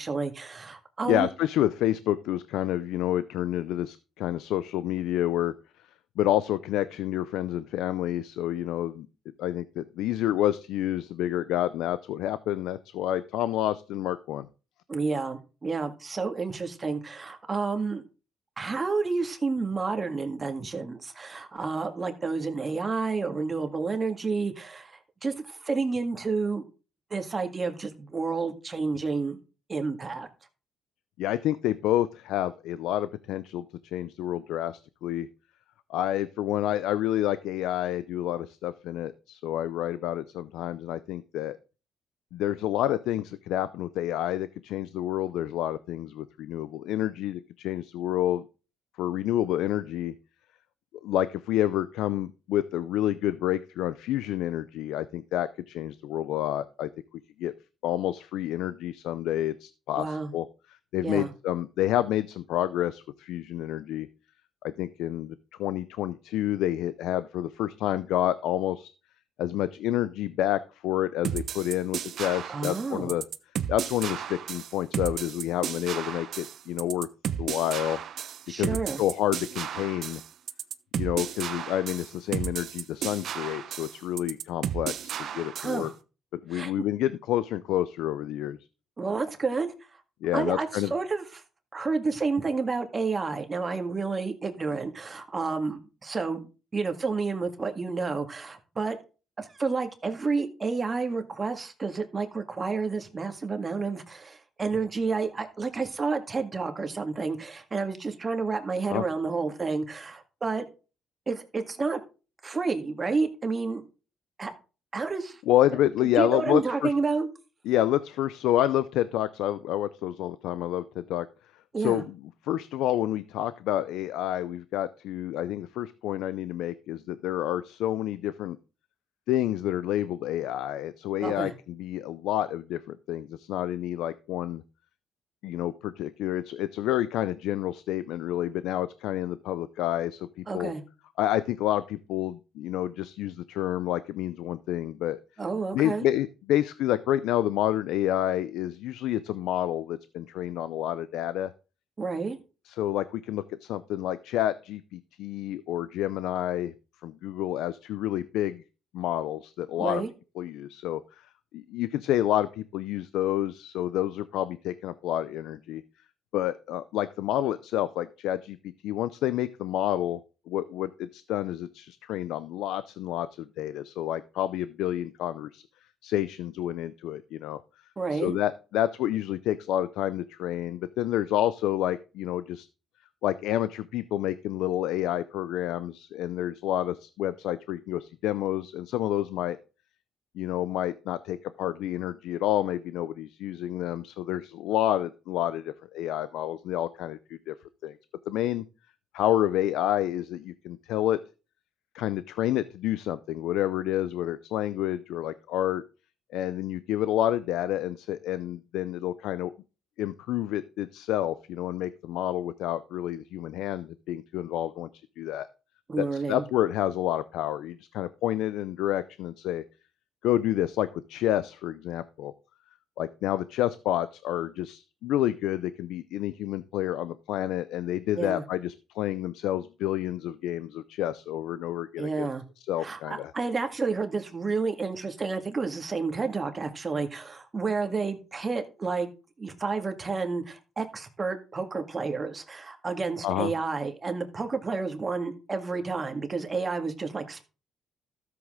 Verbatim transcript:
Actually, Yeah, um especially with Facebook, there was kind of, you know, it turned into this kind of social media where but also a connection to your friends and family. So, you know, it, I think that the easier it was to use, the bigger it got, and that's what happened. That's why Tom lost and Mark won. yeah, yeah, so interesting. Um, how do you see modern inventions, uh, like those in A I or renewable energy, just fitting into this idea of just world-changing impact? Yeah, I think they both have a lot of potential to change the world drastically. I, for one, I, I really like A I. I I do a lot of stuff in it, so I write about it sometimes, and I think that there's a lot of things that could happen with A I that could change the world. There's a lot of things with renewable energy that could change the world. For renewable energy, like if we ever come with a really good breakthrough on fusion energy, I think that could change the world a lot. I think we could get almost free energy someday. It's Wow, possible. They've made yeah, some they have made some progress with fusion energy. I think in the twenty twenty-two they hit, had for the first time got almost as much energy back for it as they put in with the test. That's one of oh, the that's one of the sticking points of it is we haven't been able to make it, you know, worth the while because it's sure, so hard to contain, you know, because I mean, it's the same energy the sun creates, so it's really complex to get it to huh. work. But we we've been getting closer and closer over the years. Well, that's good. Yeah, and I've, that's I've kind of sort of heard the same thing about A I. Now, I am really ignorant. Um, so, you know, fill me in with what you know. But for like every A I request, does it like require this massive amount of energy? I, I like I saw a TED talk or something, and I was just trying to wrap my head uh, around the whole thing. But it's it's not free, right? I mean, h- how does well, it, but do yeah, you know let, what I'm let's first talking about? yeah, let's first. So I love TED talks. I I watch those all the time. I love TED talk. Yeah. So first of all, when we talk about A I, we've got to. I think the first point I need to make is that there are so many different things that are labeled A I. And so A I Okay. can be a lot of different things. It's not any like one, you know, particular. It's it's a very kind of general statement, really. But now it's kind of in the public eye, so people. Okay. I, I think a lot of people, you know, just use the term like it means one thing, but Oh, ba- okay. ba- basically, like right now, the modern A I is usually it's a model that's been trained on a lot of data. Right. So, like, we can look at something like Chat G P T or Gemini from Google as two really big models that a lot of Right. people use. So, y- you could say a lot of people use those. So, those are probably taking up a lot of energy. But uh, like the model itself, like Chat G P T, once they make the model, what what it's done is it's just trained on lots and lots of data. So, like, probably a billion conversations went into it. You know, so Right. that that's what usually takes a lot of time to train, but then there's also, like, you know, just, like, amateur people making little A I programs, and there's a lot of s websites where you can go see demos, and some of those might, you know, might not take up hardly energy at all, maybe nobody's using them, so there's a lot of lot of different A I models, and they all kinda do different things, but the main power of A I is that you can tell it kinda train it to do something, whatever it is, whether it's language or like art, and then you give it a lot of data and say, and then it'll kind of improve it itself, you know, and make the model without really the human hand being too involved once you do that. That's that's Learning. where it has a lot of power. You just kind of point it in a direction and say, "Go do this." Like with chess, for example. Like now the chess bots are just really good. They can beat any human player on the planet, and they did that Yeah. by just playing themselves billions of games of chess over and over again against Yeah. themselves, I, kinda. I had actually heard this really interesting. I think it was the same TED talk actually, where they pit like five or ten expert poker players against Uh-huh. A I, and the poker players won every time because A I was just like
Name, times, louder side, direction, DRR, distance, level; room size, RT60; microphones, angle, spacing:
voice 1, 0.0-1.3 14.9-18.0 18.6-26.6 27.1-29.4 29.7-30.3 60.0-60.3 61.0-61.3 72.5-73.2 78.5-79.0 85.5-85.9 86.5-86.7 89.0-89.7 90.3-91.4 91.7-99.0 99.4-110.7 111.3-112.0 112.4-113.8 114.4-114.5 114.9-115.4 116.2-117.3 121.7-122.0 131.2-131.5 140.5-140.8 145.4-146.0 152.0-152.4 159.8-160.1 178.0-178.4 215.9-216.4 228.2-228.4 232.0-232.4 232.8-239.1 239.4-247.4, right 4 dB, 30° right, 6 dB, 1.9 m, -30 dB
voice 2, 1.1-5.5 6.2-9.1 9.4-14.5 31.2-33.7 33.9-35.3 35.9-41.6 42.3-48.4 49.0-50.1 51.0-56.9 57.4-57.5 57.8-60.5 60.9-64.1 64.6-68.9 69.4-73.2 73.7-77.1 77.4-78.0 78.6-80.2 80.9-84.9 85.2-85.9 86.3-88.6 90.2-90.9 108.9-109.0 115.5-116.9 117.7-121.3 121.8-122.2 122.5-128.6 129.3-134.6 135.4-140.3 140.5-140.7 141.2-145.2 145.7-151.5 152.7-156.7 157.0-158.6 158.9-160.0 160.4-161.0 161.5-165.8 166.3-168.6 168.8-170.2 170.5-175.6 176.0-177.6 178.1-182.7 183.2-189.6 190.3-197.5 197.8-198.0 198.3-198.6 199.1-201.2 201.9-205.8 206.3-209.5 210.0-214.9 215.2-215.5 216.0-219.6 220.2-222.3 223.0-232.3 232.7-233.3 243.2-243.5, left 13 dB, 90° left, 15 dB, 0.5 m, -29 dB
sound 1, 71.2-85.8, right 9 dB, 65° right, 0.9 m, -34 dB
13.0 x 7.8 x 3.7 m, 0.33 s
cardioid pair, 90°, 0 cm